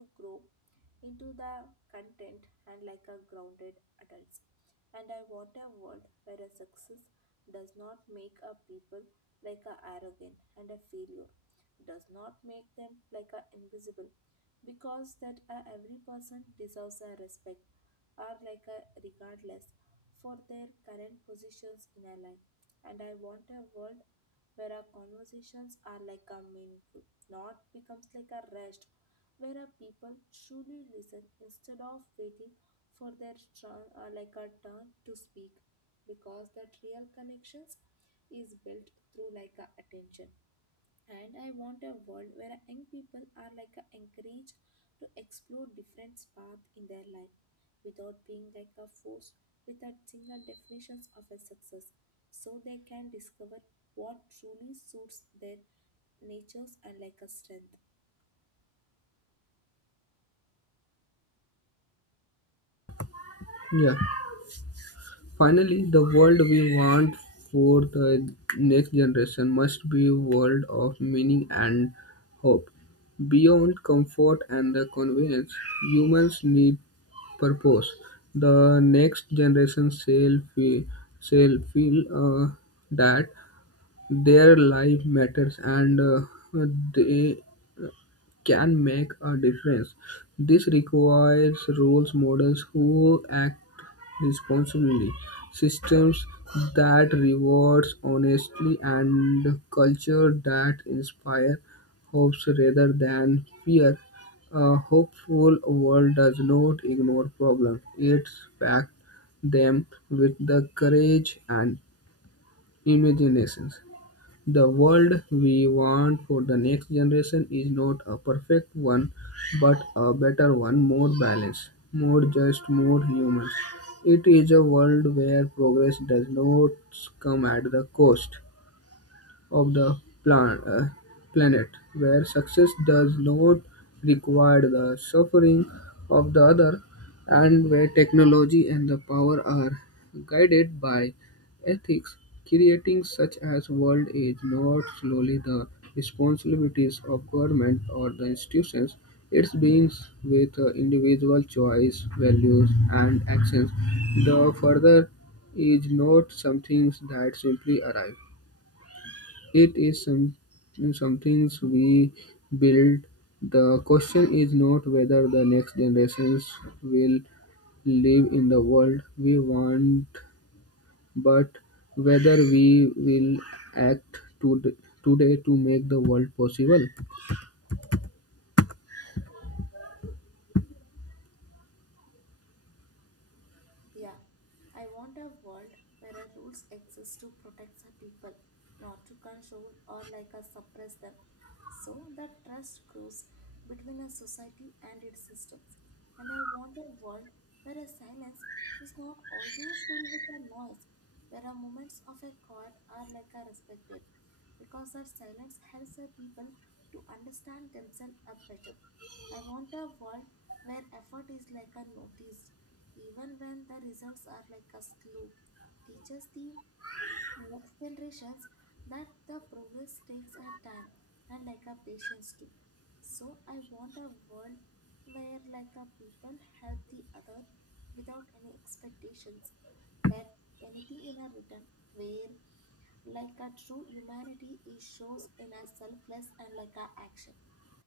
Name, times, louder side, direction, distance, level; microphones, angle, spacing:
voice 1, 0.0-4.4 4.9-7.0 7.5-9.1 9.4-11.3 11.8-14.1 14.6-17.6 18.2-19.7 20.2-22.5 22.8-24.0 24.6-28.9 29.4-32.6 33.0-35.6 36.1-37.7 38.3-40.4 41.1-47.4 47.8-49.3 49.7-51.9 52.3-53.7 54.0-55.7 56.2-57.8 183.7-184.3 184.7-188.4 188.8-191.3 191.6-195.7 196.2-197.4 197.6-198.5 198.8-200.8 201.3-204.1 204.6-208.8 209.3-210.4 210.6-212.5 213.0-215.4 215.9-216.7 217.4-221.0 221.3-222.6 223.0-224.7 225.1-227.6 227.9-229.4 230.0-230.4 230.6-237.4, right 1 dB, 75° right, 7.5 m, -49 dB
voice 2, 63.0-67.2 67.5-71.9 72.4-72.6 73.2-76.8 77.1-80.9 81.2-82.5 82.9-83.3 84.0-87.4 87.8-87.9 88.4-101.6 102.1-108.9 109.4-109.8 110.1-111.8 112.9-114.0 114.5-121.7 121.9-128.3 129.5-130.0 130.2-130.9 131.3-131.7 131.9-133.6 134.0-136.8 137.3-139.8 140.1-141.1 141.6-142.1 142.5-145.7 146.0-148.9 149.3-155.1 155.5-158.1 158.9-160.3 160.8-162.3 162.5-163.0 163.4-167.2 167.8-170.1 171.2-171.5 172.0-174.0 174.4-174.7 175.0-177.4 177.8-178.0 178.6-180.1 180.5-180.6 196.3-196.5 198.5-198.8 199.3-200.3 209.2-209.3 216.9-217.4 222.0-222.1 230.0-230.1, left 1 dB, 15° left, 1.2 m, -22 dB
omnidirectional pair, 1.1 m